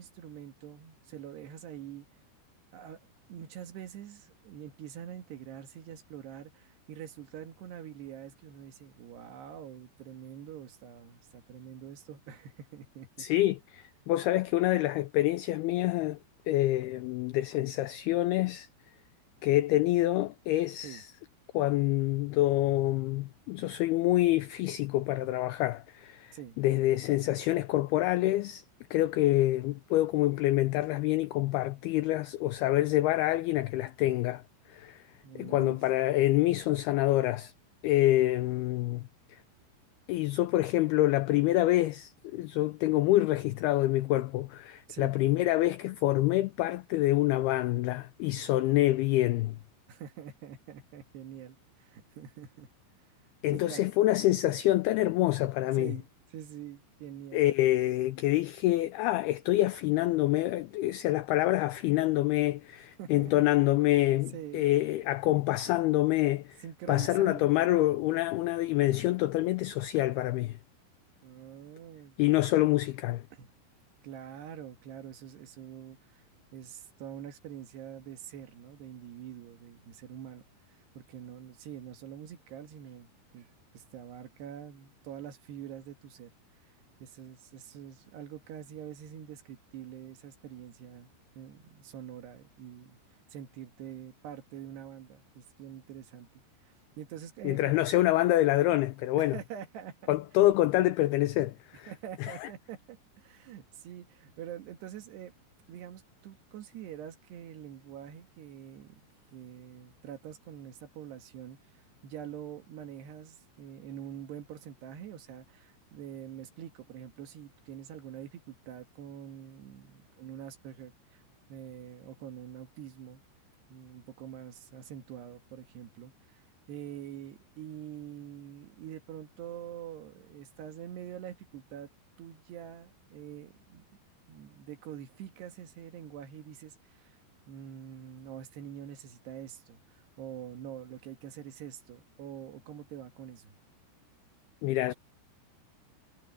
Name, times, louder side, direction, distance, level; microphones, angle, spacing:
voice 1, 0.0-2.1 2.7-3.0 3.3-13.3 20.8-21.0 26.3-26.6 35.2-35.8 44.9-45.2 49.9-52.7 53.5-53.8 55.8-57.5 63.0-63.5 64.3-64.7 66.6-67.7 71.2-72.2 73.3-73.5 74.0-76.2 76.5-80.4 81.0-83.1 83.3-83.5 83.7-86.3 87.0-91.1 91.4-93.0 93.3-96.3 96.6-97.7 99.2-100.0 101.9-105.3 105.7-109.0 109.3-111.6 112.0-121.2 121.5-123.2 123.7-126.4 126.7-131.9 132.2-133.8 134.3-137.2 137.5-143.6, right 10 dB, 65° right, 3.7 m, -45 dB
voice 2, 13.2-16.2 16.5-18.7 19.4-21.1 21.5-28.6 28.9-34.4 34.7-35.0 35.4-37.5 37.8-39.4 40.1-49.6 53.4-56.0 57.3-66.6 66.9-70.6 72.2-73.2 97.4-99.4 100.1-101.9 102.2-102.5 144.6-144.9, left 16 dB, 90° left, 2.2 m, -27 dB
omnidirectional pair, 5.3 m